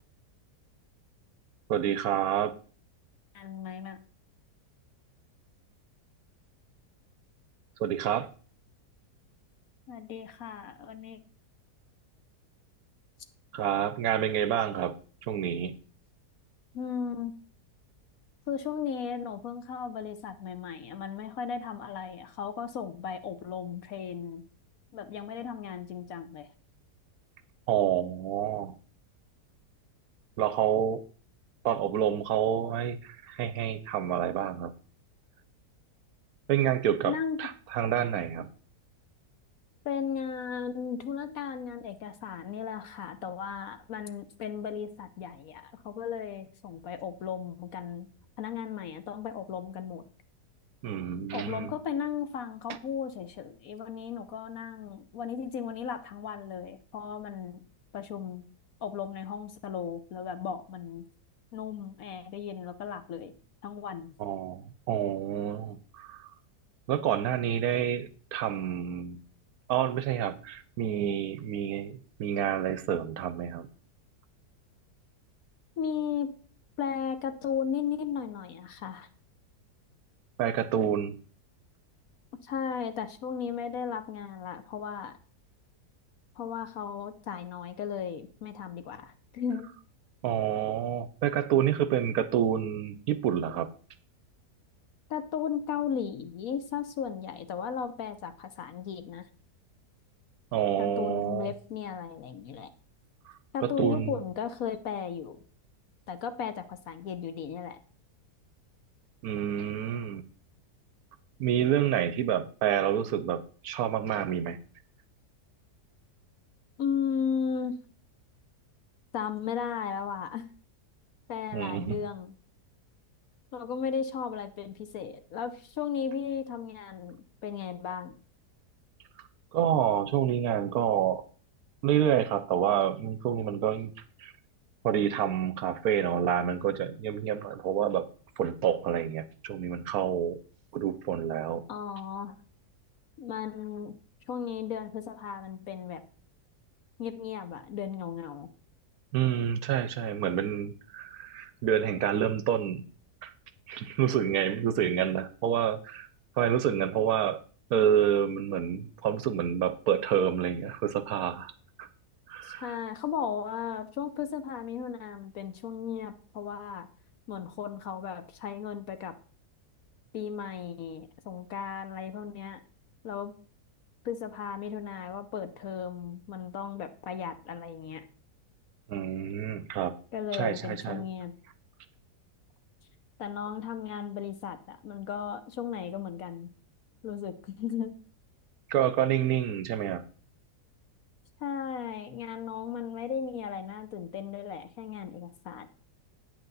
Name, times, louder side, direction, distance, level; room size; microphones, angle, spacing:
voice 1, 1.7-2.5 7.8-8.3 13.5-15.0 15.2-15.8 27.7-28.7 30.4-31.0 31.6-34.7 36.5-38.5 50.8-51.7 64.2-66.3 66.9-69.2 69.7-73.7 80.4-81.2 90.2-93.7 100.5-101.5 103.6-104.1 109.2-110.2 111.4-114.6 121.5-122.0 129.5-131.2 131.8-133.9 134.2-134.3 134.8-138.1 138.4-140.4 140.7-141.6 149.1-152.9 153.2-153.3 153.7-156.1 156.4-157.4 157.7-161.5 161.8-161.9 162.3-162.7 178.9-180.0 180.3-181.0 188.7-190.0, right 10 dB, 70° right, 1.0 m, -28 dB
voice 2, 3.3-4.0 9.9-11.2 16.7-17.3 18.5-24.4 24.9-26.5 37.0-37.4 39.8-48.1 48.4-50.0 51.3-57.6 57.9-58.4 58.8-61.1 61.5-63.3 63.6-64.1 75.8-76.3 76.8-79.1 82.4-85.2 86.4-89.7 95.1-99.3 100.8-102.7 103.5-105.4 106.1-107.8 116.8-117.8 119.1-120.4 121.3-122.3 123.5-128.1 141.7-142.4 143.2-144.0 144.3-146.0 147.0-148.5 158.3-158.4 162.4-166.9 167.3-169.1 170.1-172.6 173.0-173.3 174.0-178.0 180.1-181.3 183.2-186.5 187.0-188.0 191.4-195.7, left 8 dB, 65° left, 1.0 m, -35 dB
9.0 x 7.8 x 4.0 m
omnidirectional pair, 1.8 m